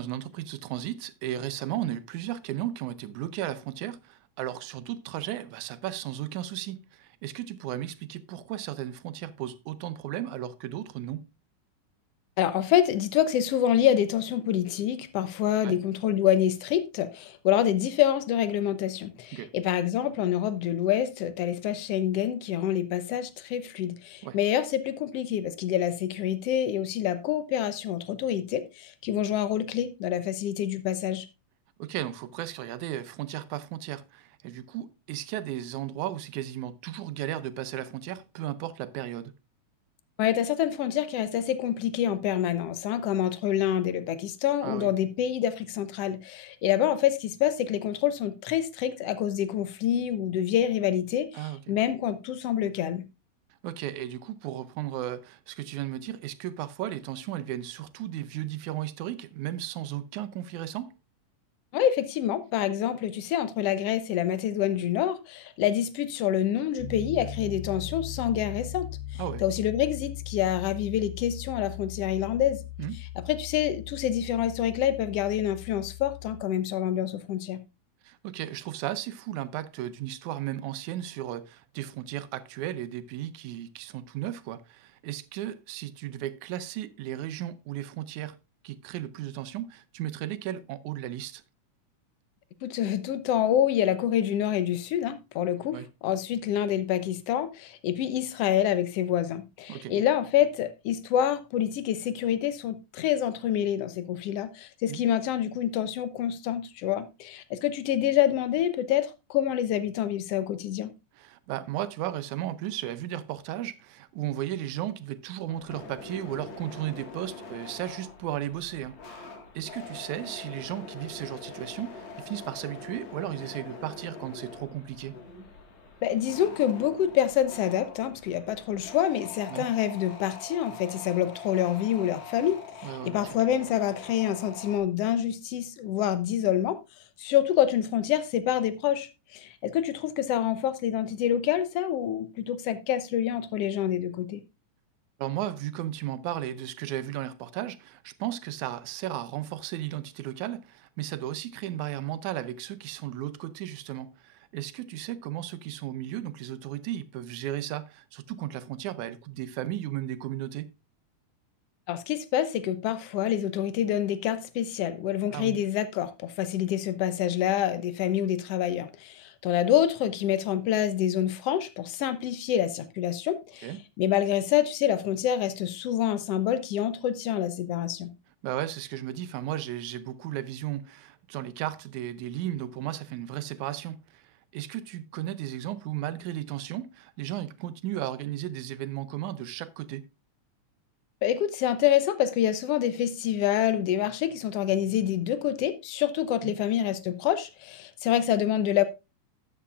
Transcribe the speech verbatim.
une entreprise de transit et récemment, on a eu plusieurs camions qui ont été bloqués à la frontière, alors que sur d'autres trajets, bah, ça passe sans aucun souci. Est-ce que tu pourrais m'expliquer pourquoi certaines frontières posent autant de problèmes alors que d'autres non? Alors, en fait, dis-toi que c'est souvent lié à des tensions politiques, parfois Ouais, des contrôles douaniers stricts, ou alors des différences de réglementation. ok. Et par exemple, en Europe de l'Ouest, tu as l'espace Schengen qui rend les passages très fluides. Ouais. Mais ailleurs, c'est plus compliqué parce qu'il y a la sécurité et aussi la coopération entre autorités qui vont jouer un rôle clé dans la facilité du passage. Ok, donc faut presque regarder euh, frontière par frontière. Et du coup, est-ce qu'il y a des endroits où c'est quasiment toujours galère de passer la frontière, peu importe la période? Ouais, tu as certaines frontières qui restent assez compliquées en permanence, hein, comme entre l'Inde et le Pakistan ou Ah dans oui, des pays d'Afrique centrale. Et là-bas, en fait, ce qui se passe, c'est que les contrôles sont très stricts à cause des conflits ou de vieilles rivalités, ah ok. même quand tout semble calme. Ok, et du coup, pour reprendre euh, ce que tu viens de me dire, est-ce que parfois les tensions, elles viennent surtout des vieux différends historiques, même sans aucun conflit récent? Oui, effectivement. Par exemple, tu sais, entre la Grèce et la Macédoine du Nord, la dispute sur le nom du pays a créé des tensions sans guerre récente. Ah ouais. Tu as aussi le Brexit qui a ravivé les questions à la frontière irlandaise. Hmm. Après, tu sais, tous ces différents historiques-là, ils peuvent garder une influence forte hein, quand même sur l'ambiance aux frontières. Ok, je trouve ça assez fou l'impact euh, d'une histoire même ancienne sur euh, des frontières actuelles et des pays qui, qui sont tout neufs, quoi. Est-ce que si tu devais classer les régions ou les frontières qui créent le plus de tensions, tu mettrais lesquelles en haut de la liste? Écoute, heu, tout en haut, il y a la Corée du Nord et du Sud, hein, pour le coup. Oui, Ensuite, l'Inde et le Pakistan et puis Israël avec ses voisins. ok. Et là, en fait, histoire, politique et sécurité sont très entremêlés dans ces conflits-là. C'est ce qui maintient, du coup, une tension constante, tu vois? Est-ce que tu t'es déjà demandé, peut-être, comment les habitants vivent ça au quotidien? Bah, moi, tu vois, récemment, en plus, j'avais vu des reportages où on voyait les gens qui devaient toujours montrer leurs papiers ou alors contourner des postes, euh, ça juste pour aller bosser, hein. Est-ce que tu sais si les gens qui vivent ces genres de situations, ils finissent par s'habituer ou alors ils essayent de partir quand c'est trop compliqué? Bah, disons que beaucoup de personnes s'adaptent, hein, parce qu'il y a pas trop le choix, mais Ouais, certains rêvent de partir, en fait, si ça bloque trop leur vie ou leur famille. ouais, ouais, Et bien sûr. parfois même, ça va créer un sentiment d'injustice, voire d'isolement, surtout quand une frontière sépare des proches. Est-ce que tu trouves que ça renforce l'identité locale, ça, ou plutôt que ça casse le lien entre les gens des deux côtés? Alors moi, vu comme tu m'en parles et de ce que j'avais vu dans les reportages, je pense que ça sert à renforcer l'identité locale, mais ça doit aussi créer une barrière mentale avec ceux qui sont de l'autre côté, justement. Est-ce que tu sais comment ceux qui sont au milieu, donc les autorités, ils peuvent gérer ça, surtout quand la frontière, bah, elle coupe des familles ou même des communautés? Alors, ce qui se passe, c'est que parfois, les autorités donnent des cartes spéciales où elles vont Ah créer oui, des accords pour faciliter ce passage-là euh, des familles ou des travailleurs. T'en as d'autres qui mettent en place des zones franches pour simplifier la circulation, ok. mais malgré ça, tu sais, la frontière reste souvent un symbole qui entretient la séparation. Bah ouais, c'est ce que je me dis. Enfin, moi, j'ai j'ai beaucoup la vision dans les cartes des, des lignes, donc pour moi, ça fait une vraie séparation. Est-ce que tu connais des exemples où, malgré les tensions, les gens ils continuent à organiser des événements communs de chaque côté? Bah, écoute, c'est intéressant parce qu'il y a souvent des festivals ou des marchés qui sont organisés des deux côtés, surtout quand les familles restent proches. C'est vrai que ça demande de la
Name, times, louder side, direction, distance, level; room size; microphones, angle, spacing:
voice 1, 0.0-11.3 15.6-15.8 19.3-19.5 24.2-24.4 31.8-39.3 44.6-44.9 51.3-51.8 53.6-60.9 69.2-69.4 72.8-73.0 78.0-88.4 88.6-91.4 95.6-95.9 99.7-100.0 104.9-105.0 111.2-125.2 129.5-129.7 132.8-133.4 145.2-160.7 165.3-165.6 173.6-173.8 178.4-190.1 196.4-196.5, right 13 dB, 80° right, 2.1 m, -35 dB
voice 2, 12.4-31.2 40.2-53.0 61.7-68.9 69.4-72.6 73.3-77.6 92.6-110.9 126.0-136.8 137.2-144.4 161.9-173.7 174.0-178.1 191.2-198.8, left 11 dB, 75° left, 1.5 m, -27 dB
Piano, 66.8-76.4, left 10 dB, 15° left, 2.3 m, -39 dB
sound 1, 115.5-134.8, left 4 dB, 55° left, 2.6 m, -44 dB
12.5 x 8.6 x 2.4 m
omnidirectional pair, 3.5 m